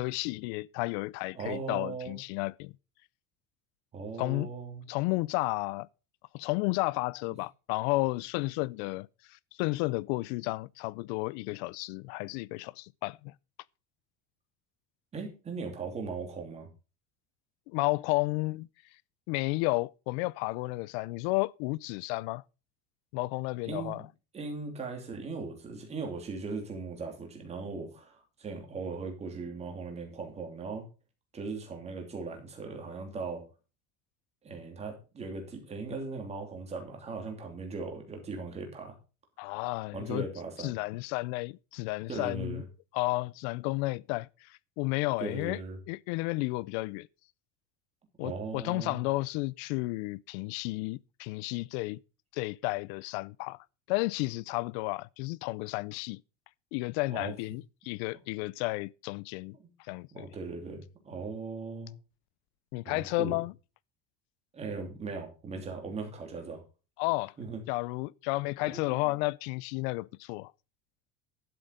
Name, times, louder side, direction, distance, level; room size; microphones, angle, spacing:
voice 1, 0.0-2.7 4.2-4.5 4.9-5.9 6.3-13.3 17.7-18.7 19.3-22.4 23.1-24.0 39.4-40.3 40.6-42.6 42.9-45.6 45.9-47.1 48.2-52.0 52.3-53.6 53.9-56.2 56.7-59.6 59.9-60.3 62.7-63.5 67.0-67.3 67.7-70.5, left 23 dB, 80° left, 0.5 m, -32 dB
voice 2, 1.3-2.2 3.9-4.8 15.1-16.7 23.6-24.1 24.3-30.8 31.3-33.4 34.4-38.9 39.9-40.8 42.1-42.6 45.2-45.8 48.2-49.0 57.1-57.6 59.6-59.7 60.1-61.9 62.8-63.4 64.5-66.6 67.4-67.6 68.7-69.1, right 4 dB, 20° right, 2.9 m, -39 dB
11.5 x 7.7 x 5.1 m
cardioid pair, 180°, 32 cm